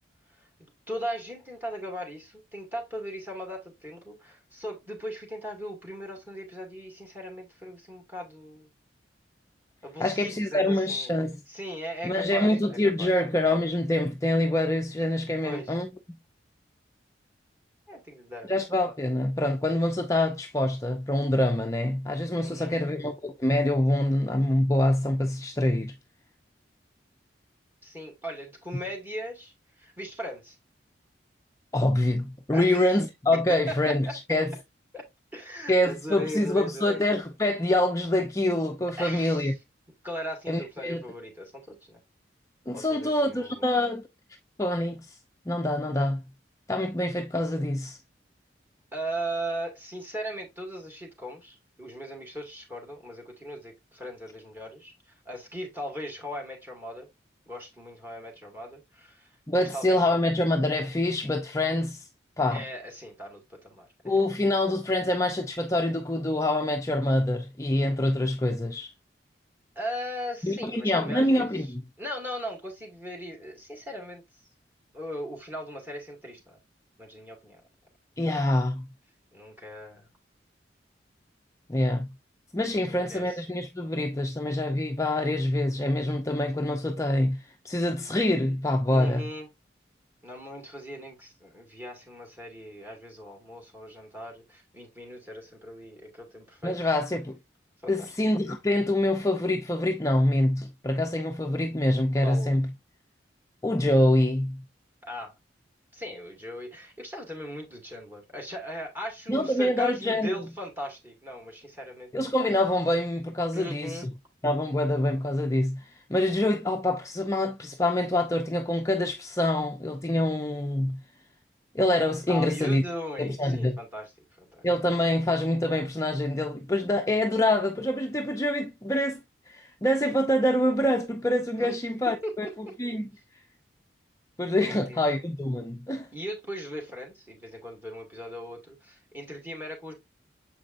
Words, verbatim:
Toda a gente tem tentado acabar isso, tem tentado para ver isso há uma data de tempo, só que depois fui tentar ver o primeiro ou o segundo episódio e sinceramente foi assim um bocado Acho que é preciso dar uma assim. chance. Sim, é, é Mas capaz, é muito é tearjerker ao mesmo tempo. Tem ali várias cenas que é mesmo. Hum, é, tem que dar. acho que vale a pena. Pronto, quando uma pessoa está disposta para um drama, né? Às vezes uma pessoa só quer ver uma boa comédia ou um- uma boa ação para se distrair. Sim, olha, de comédias. Viste Friends? Óbvio. Reruns, ok, Friends, esquece. Esquece, se for preciso, uma pessoa até repete diálogos daquilo com a família. Qual era assim a tua personagem favorita? São todos, não é? São todos, não dá. Phonics, não dá, não dá. Está muito bem feito por causa disso. Uh, sinceramente, todas as sitcoms, os meus amigos todos discordam, mas eu continuo a dizer que Friends é das melhores. A seguir, talvez How I Met Your Mother. Gosto muito de How I Met Your Mother. But still, How I Met Your Mother é fixe, but Friends, pá. É, assim, está no patamar. O final do Friends é mais satisfatório do que o do How I Met Your Mother, e entre outras coisas. Uh, sim, na minha opinião, na minha opinião. Não, não, não, consigo ver isso. Sinceramente, o, o final de uma série é sempre triste, não é? Mas na minha opinião. Yeah. Nunca. Yeah. Mas sim, Friends também é das minhas favoritas, também já vi várias vezes. É mesmo também quando uma pessoa tem. Precisa de se rir, pá, bora. Uhum. Normalmente fazia nem que via assim uma série, às vezes ao almoço ou ao jantar, vinte minutos, era sempre ali aquele tempo perfeito. Mas vá, sempre. Assim, de repente, o meu favorito, favorito não, minto. Por acaso tenho um favorito mesmo, que era oh. sempre o Joey. Ah, sim, o Joey. Eu gostava também muito do Chandler. Acho, acho não, o sarcasmo dele fantástico. Não, mas sinceramente. Eles combinavam bem por causa uhum. disso. Combinavam bem por causa disso. Mas o Joey, opa, principalmente o ator, tinha com cada expressão, ele tinha um. Ele era engraçadinho. É fantástico, fantástico. Ele também faz muito bem a personagem dele. Depois dá, é adorável. Depois ao mesmo tempo o Joey parece. Dá sempre vontade de dar um abraço, porque parece um gajo simpático, é fofinho. Depois ai, eu dou, mano. E eu depois de ver Friends, e de vez em quando ver um episódio ou outro, entretinha-me era com os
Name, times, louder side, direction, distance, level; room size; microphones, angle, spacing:
voice 1, 0.9-8.7 9.8-11.1 11.5-13.1 15.4-15.7 17.9-18.5 22.4-22.8 27.8-30.6 32.5-33.0 33.5-34.1 34.9-35.0 35.3-37.0 39.0-39.5 40.0-42.0 42.7-43.8 48.9-57.1 57.5-59.3 59.6-60.2 62.5-64.2 69.8-71.7 72.0-74.4 74.9-76.6 77.0-77.6 79.3-80.1 82.7-83.4 88.9-89.5 90.2-96.7 97.8-98.1 102.2-102.5 105.0-105.3 105.9-112.1 113.5-114.1 122.3-124.1 124.4-124.6 131.6-131.8 132.1-132.5 134.6-135.0 136.1-139.9, equal, 10° right, 2.2 m, -38 dB
voice 2, 10.0-11.4 12.0-15.9 18.5-25.9 31.7-34.5 35.7-39.5 40.5-41.0 42.7-44.0 44.6-45.2 45.5-46.2 46.7-48.0 59.5-62.1 62.4-62.6 64.0-68.9 70.4-71.8 78.2-78.9 81.7-82.1 82.5-89.3 96.6-97.4 97.9-102.7 103.6-104.6 109.3-110.5 112.1-114.1 114.4-121.0 121.7-122.8 123.2-123.8 124.6-133.1 134.4-136.1, left 1 dB, 15° left, 0.6 m, -26 dB
7.5 x 5.0 x 2.6 m
head